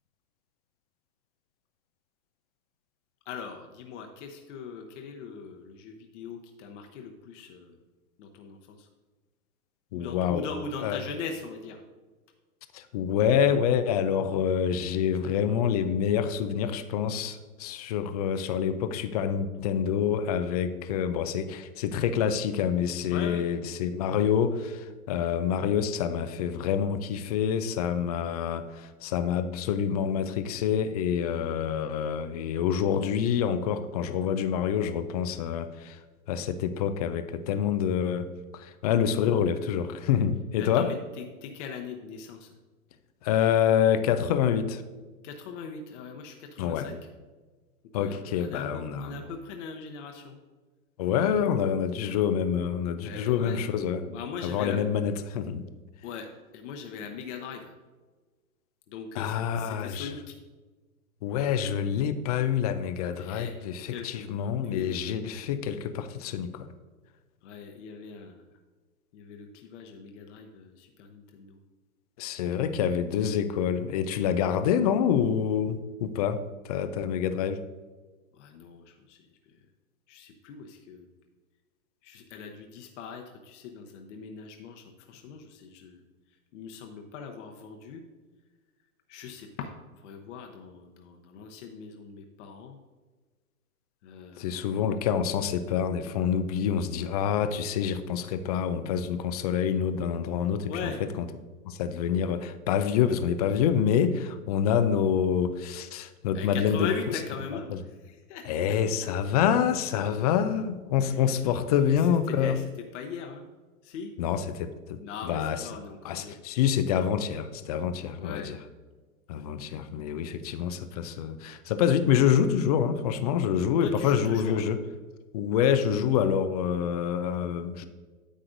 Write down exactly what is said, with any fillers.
Alors, dis-moi, qu'est-ce que, quel est le, le jeu vidéo qui t'a marqué le plus euh, dans ton enfance? Ou dans, ou dans, ou Waouh. dans ta Euh, jeunesse, on va dire. ouais, ouais. Alors, euh, j'ai vraiment les meilleurs souvenirs, je pense, sur, euh, sur l'époque Super Nintendo avec, euh, bon, c'est, c'est très classique, hein, mais Ouais, ouais. c'est, c'est Mario. Euh, Mario, ça m'a fait vraiment kiffer, ça m'a, ça m'a absolument matrixé et, euh, et aujourd'hui encore, quand je revois du Mario, je repense à, à cette époque avec tellement de, ouais, le sourire relève toujours. Et Mais attends, mais toi? t'es, t'es quelle année de naissance? Euh, quatre-vingt-huit. quatre-vingt-huit. Ah ouais, moi je suis Ouais. quatre-vingt-cinq. Donc on est, un Ok, peu- on est, un bah peu, on on est à a. peu près de la même génération. Ouais, ouais, on a, on a dû jouer au même, on a dû jouer Ben aux mêmes ouais. choses, ouais. Bah, moi j'avais Avoir les la, mêmes manettes. ouais, et moi j'avais la Mega Drive. Donc euh, c'est- c'était Ah, je- Sonic. ouais, je l'ai pas eu la Mega Drive, Et le- effectivement, mais et- j'ai fait quelques parties de Sonic, quoi. ouais, il y avait un- il y avait le clivage Mega Drive euh, Super Nintendo. C'est vrai qu'il y avait deux écoles. Et tu l'as gardé, non? Ou, ou pas? Ta, ta Mega Drive? Ouais, non, je, je, je- je sais plus où est-ce que. je- elle a dû disparaître, tu sais, dans un déménagement. J'en- franchement, je sais, je, il me semble pas l'avoir vendue. Je sais pas. Faudrait voir dans, dans, dans l'ancienne maison de mes parents. C'est Euh, souvent le cas, on s'en sépare, des fois on oublie, on se dit, ah, tu sais, j'y repenserai pas, on passe d'une console à une autre, d'un endroit à un autre, et puis en ouais, fait, quand on commence à devenir, euh, pas vieux, parce qu'on n'est pas vieux, mais on a nos, notre ben Madeleine de quatre-vingt-huit, t'as Proust quand qu'on même. partage. Eh, ça va, ça va, on, s- on se porte bien C'était eh, encore. c'était pas hier, hein. Si? Non, c'était, Non, mais bah, ça va, c'est- on est ah, encore c'est- vieux. si, c'était avant-hier, c'était avant-hier, on va Ouais. dire. Avant-hier, mais oui, effectivement, ça passe, euh, ça passe vite. Mais je joue toujours, hein, franchement, je joue et Toi, tu parfois je joues joue aux vieux toujours. jeux. Ouais, je joue alors. euh, euh,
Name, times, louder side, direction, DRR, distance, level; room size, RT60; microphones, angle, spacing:
voice 1, 3.3-7.8 8.2-8.9 9.9-11.8 23.1-23.5 40.6-42.5 45.2-47.0 47.9-50.4 53.0-53.6 54.1-54.8 56.0-56.3 56.5-57.8 58.9-60.3 63.1-63.6 63.9-64.1 64.6-65.0 67.4-68.4 69.1-71.6 78.3-79.2 80.1-81.1 82.0-86.0 86.5-88.0 89.1-89.8 90.0-92.8 94.0-94.7 100.6-101.0 106.3-108.5 111.0-111.3 112.4-112.6 112.9-113.4 113.8-114.1 115.0-116.4 118.2-118.6 119.4-119.5 123.8-124.6, left 6 dB, 50° left, 3 dB, 1.0 m, -40 dB
voice 2, 9.9-10.5 10.8-11.0 12.7-36.0 36.3-40.9 43.2-44.8 46.6-46.9 47.9-49.2 51.0-54.1 54.4-55.7 59.2-60.1 61.2-66.7 72.2-77.6 94.4-100.9 101.2-101.3 101.6-107.2 107.7-107.8 108.5-112.6 114.2-115.7 116.0-118.6 119.3-124.8 125.3-127.9, left 8 dB, 30° left, 11 dB, 0.4 m, -27 dB
10.0 x 7.5 x 2.6 m, 1.3 s
hypercardioid pair, 120°, 44 cm